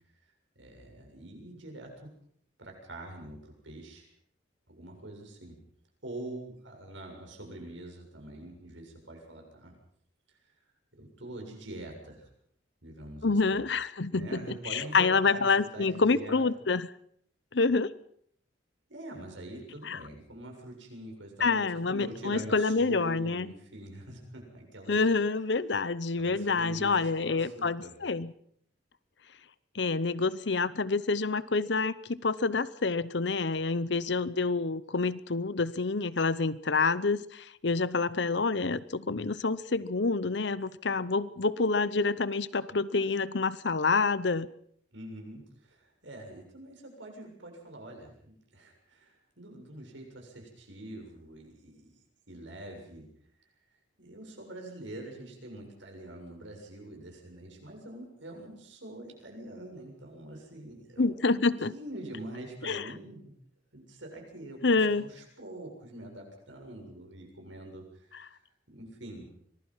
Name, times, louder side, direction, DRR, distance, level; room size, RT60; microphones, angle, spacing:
voice 1, 0.6-2.2 2.6-4.1 4.7-5.6 6.0-9.7 10.4-10.5 11.0-12.3 12.8-13.6 14.1-16.4 18.9-25.1 26.2-27.9 44.9-51.9 52.3-53.1 54.0-61.4 61.6-63.3 63.7-67.8 68.1-68.4 68.7-69.3, right 1 dB, 85° right, 1 dB, 7.3 m, -44 dB
voice 2, 13.2-16.9 17.5-17.9 19.8-20.0 21.4-23.5 24.9-28.3 29.7-44.5 61.0-61.7 62.6-62.8 64.6-65.0, left 4 dB, 70° left, 17 dB, 0.8 m, -27 dB
25.0 x 19.5 x 5.8 m, 0.64 s
head